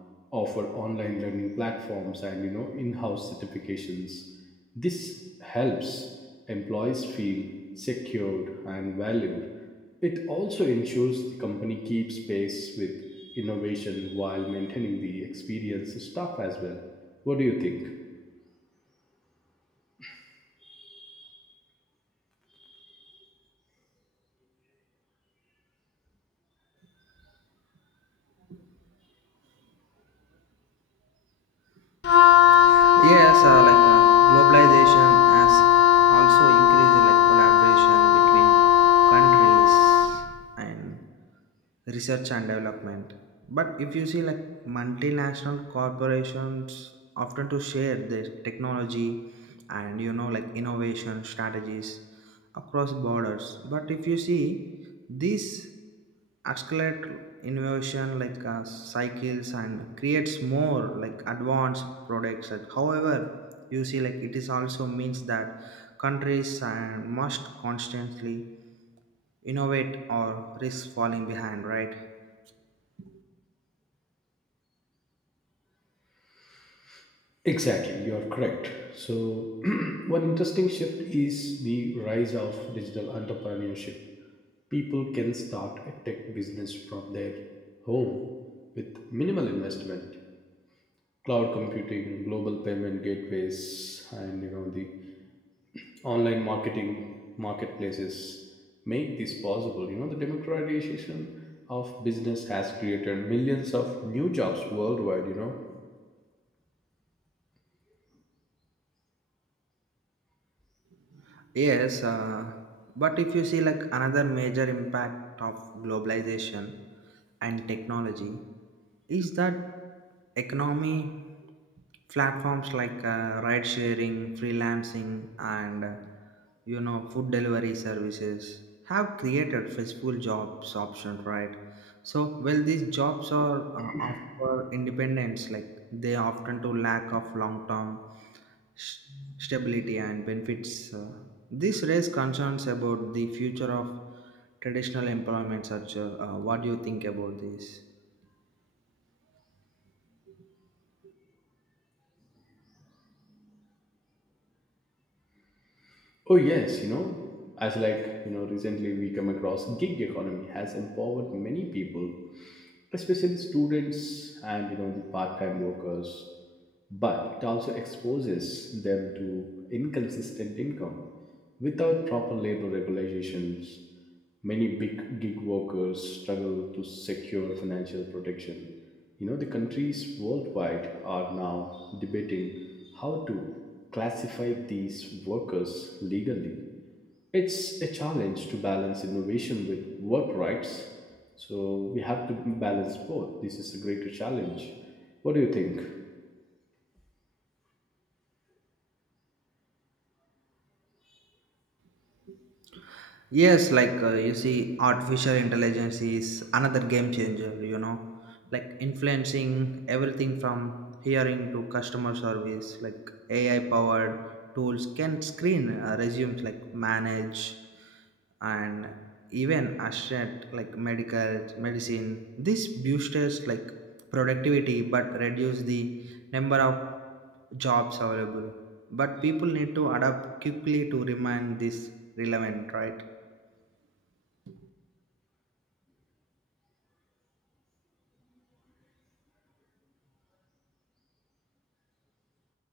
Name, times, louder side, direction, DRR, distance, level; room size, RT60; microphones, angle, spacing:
voice 1, 0.3-4.2 4.8-5.1 5.4-6.1 6.5-7.5 7.8-9.4 10.0-16.8 17.3-17.8 20.0-20.2 20.6-21.4 22.6-23.3 76.4-77.0 77.4-84.0 84.7-87.3 87.8-88.2 88.8-90.1 91.2-94.9 95.7-97.1 97.4-98.4 98.9-101.3 101.7-105.6 133.9-134.2 139.1-139.5 156.3-157.2 157.6-166.2 166.9-171.0 171.6-173.8 174.4-178.7 179.2-183.4 183.9-186.6 187.3-190.9 191.4-194.7 195.2-195.9, left 1 dB, 5° left, -1 dB, 0.4 m, -31 dB
Wind instrument woodwind instrument, 32.0-40.2, left 11 dB, 65° left, 0.3 m, -16 dB
voice 2, 32.6-35.6 36.1-38.6 39.1-40.2 40.6-41.0 41.9-43.1 43.5-46.9 47.2-49.2 49.7-52.0 52.5-54.6 55.1-55.7 56.4-63.3 63.7-68.4 69.4-72.0 111.5-112.5 113.0-115.1 115.4-116.7 117.4-118.4 119.1-119.6 120.4-121.2 122.1-126.0 126.7-128.6 128.9-131.5 132.0-135.6 135.9-138.0 138.8-139.0 139.4-141.2 141.5-143.9 144.6-147.8 202.7-208.0 208.5-210.7 211.0-214.2 214.5-217.5 218.4-218.9 219.3-223.6 224.1-226.8 227.5-228.5 228.9-231.9 232.2-232.9 234.5-234.6, right 4 dB, 80° right, 10 dB, 0.4 m, -28 dB
9.7 x 7.2 x 2.6 m, 1.5 s
head